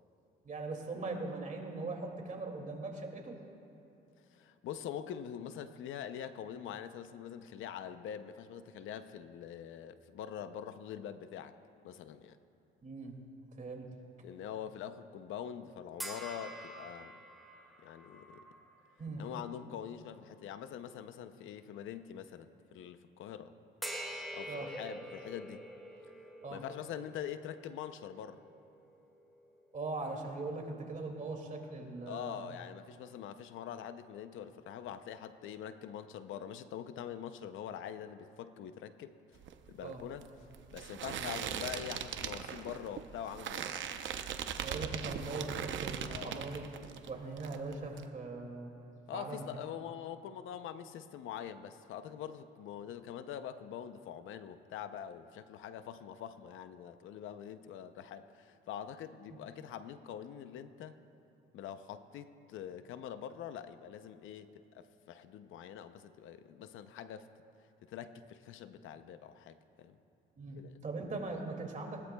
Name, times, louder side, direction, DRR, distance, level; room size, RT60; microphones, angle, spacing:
voice 1, 0.4-3.4 12.8-13.1 13.6-13.9 19.0-19.2 24.5-24.7 26.4-26.6 29.7-32.5 39.8-40.0 44.6-46.6 47.1-48.7 49.1-49.4 70.4-72.0, right 3 dB, 40° right, 2 dB, 2.3 m, -40 dB
voice 2, 4.3-11.5 11.8-12.4 14.2-17.2 17.8-18.5 19.2-23.6 24.3-25.7 26.5-28.4 32.1-39.1 39.7-40.3 40.7-43.9 46.1-46.4 49.1-60.9 61.5-67.3 67.8-70.0 70.5-70.8, left 9 dB, 80° left, 11 dB, 0.6 m, -44 dB
sound 1, 16.0-19.5 20.1-20.2 23.8-30.2, equal, ahead, 1.9 m, -47 dB
sound 2, 39.4-47.1 47.4-48.0, right 8 dB, 70° right, 0.8 m, -40 dB
20.0 x 17.5 x 2.3 m, 3.0 s
cardioid pair, 90°, 20 cm